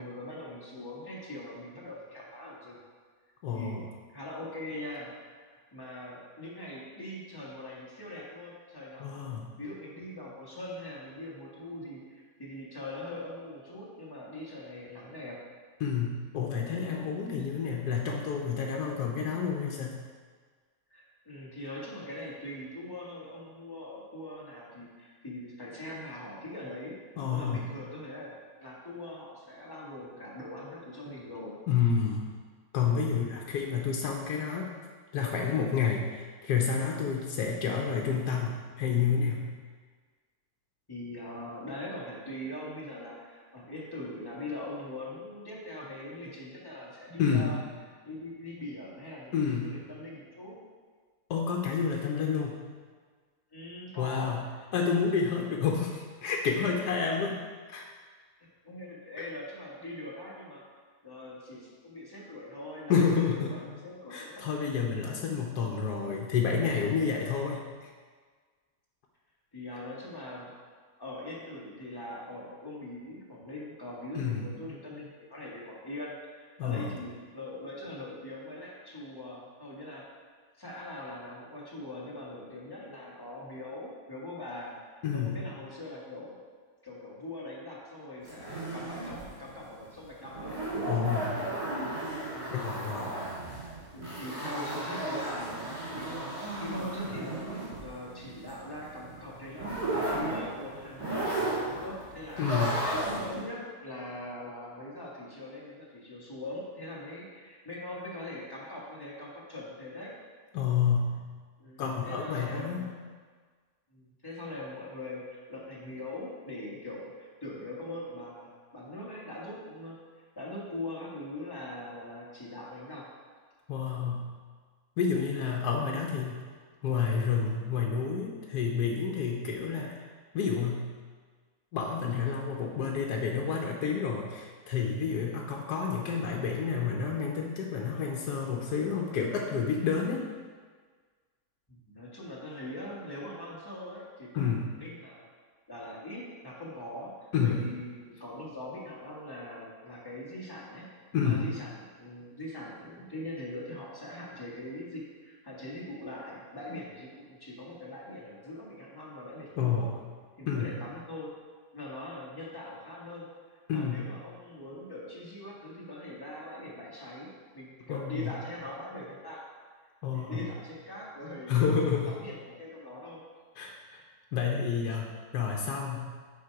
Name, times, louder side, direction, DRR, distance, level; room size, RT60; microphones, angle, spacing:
voice 1, 0.0-2.8 3.5-3.8 4.1-5.1 5.5-9.2 9.6-15.4 20.9-26.9 27.3-28.3 28.6-31.6 40.9-47.6 48.0-50.6 53.5-54.4 58.4-60.6 61.0-64.3 69.5-70.5 71.0-80.0 80.6-84.8 85.1-86.3 86.8-90.5 92.8-93.3 93.9-95.5 95.9-97.4 97.8-102.5 102.9-110.1 111.6-112.9 113.9-123.0 141.7-144.5 144.8-145.3 145.7-151.7 152.0-159.9 160.4-161.3 161.7-163.3 163.5-169.5 170.1-171.7 172.1-173.2, left 1 dB, 15° left, -5 dB, 1.4 m, -42 dB
voice 2, 3.4-3.8 9.0-9.5 15.8-20.0 27.2-27.6 31.7-32.3 32.7-34.7 35.1-39.4 47.2-47.6 49.3-49.7 51.3-52.6 54.0-54.4 54.7-57.4 57.7-57.8 62.9-63.5 64.1-67.9 74.1-74.5 76.6-76.9 85.0-85.5 90.9-91.5 92.5-93.1 102.4-102.8 110.5-111.2 111.8-112.9 123.7-124.3 125.0-126.4 126.8-130.0 130.3-130.9 131.7-140.3 144.3-144.7 147.3-147.6 151.1-151.5 159.6-159.9 160.5-160.7 163.7-164.1 167.9-168.3 170.0-170.5 171.5-172.1 173.6-174.0 174.3-176.1, left 6 dB, 85° left, 0 dB, 1.3 m, -29 dB
sound 1, 88.3-103.4, right 1 dB, 75° right, 3.0 m, -35 dB
6.6 x 5.0 x 4.7 m, 1.5 s
omnidirectional pair, 1.7 m